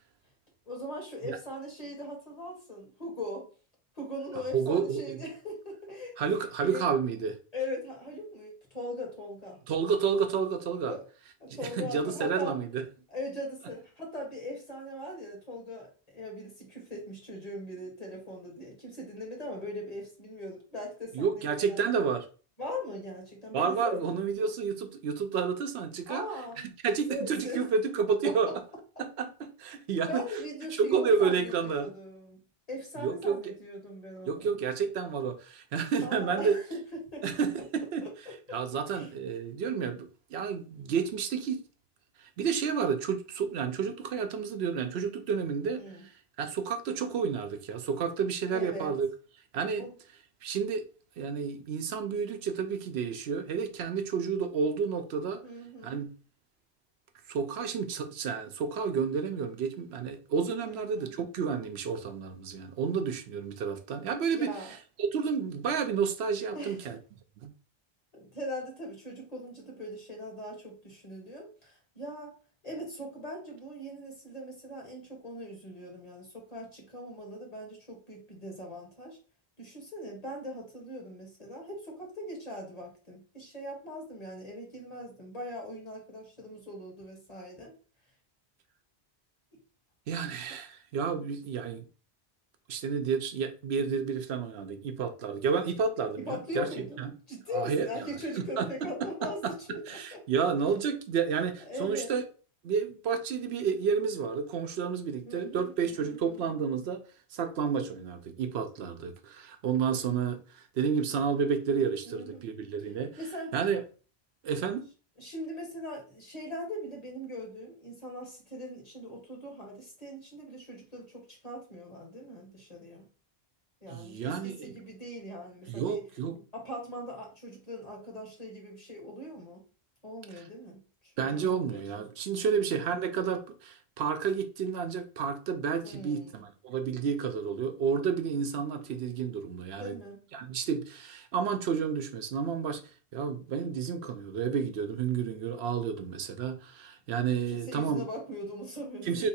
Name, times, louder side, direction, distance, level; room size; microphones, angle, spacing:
voice 1, 0.7-3.5 3.9-6.1 6.6-6.8 7.5-9.6 10.9-11.0 11.4-12.5 13.1-21.9 22.6-24.2 26.1-26.7 27.1-27.7 28.2-28.5 30.0-32.4 32.7-34.6 36.0-37.2 38.0-38.1 38.5-38.6 38.9-39.1 45.8-46.0 48.5-48.9 49.8-49.9 55.4-56.0 60.6-61.1 64.3-64.7 66.5-66.9 68.1-72.3 72.6-79.2 79.6-87.7 96.2-100.2 101.6-102.1 105.3-106.4 112.0-112.4 113.2-113.5 115.2-123.1 123.8-126.0 126.5-129.6 130.0-130.8 131.2-132.7 135.8-136.4 139.8-140.2 144.0-144.1 147.5-149.3, left 1 dB, 40° left, 1.6 m, -40 dB
voice 2, 4.5-5.2 6.2-7.4 9.7-11.0 11.5-12.8 21.1-22.3 23.5-26.2 26.8-28.5 29.0-30.2 30.8-31.9 33.0-33.4 34.3-36.6 37.2-38.0 38.5-41.6 42.2-46.1 46.4-49.1 49.5-49.9 50.4-50.8 51.2-55.4 55.8-56.1 57.3-67.0 67.4-67.5 90.1-91.9 92.7-96.7 97.0-97.1 97.5-97.9 98.4-98.9 99.2-99.5 99.9-102.2 102.6-107.0 107.3-113.1 113.5-113.8 114.4-114.8 123.9-124.7 125.7-126.4 131.2-139.9 140.3-142.8 143.1-148.1 149.1-149.3, right 6 dB, 80° right, 0.9 m, -30 dB
3.8 x 2.3 x 4.2 m
omnidirectional pair, 1.1 m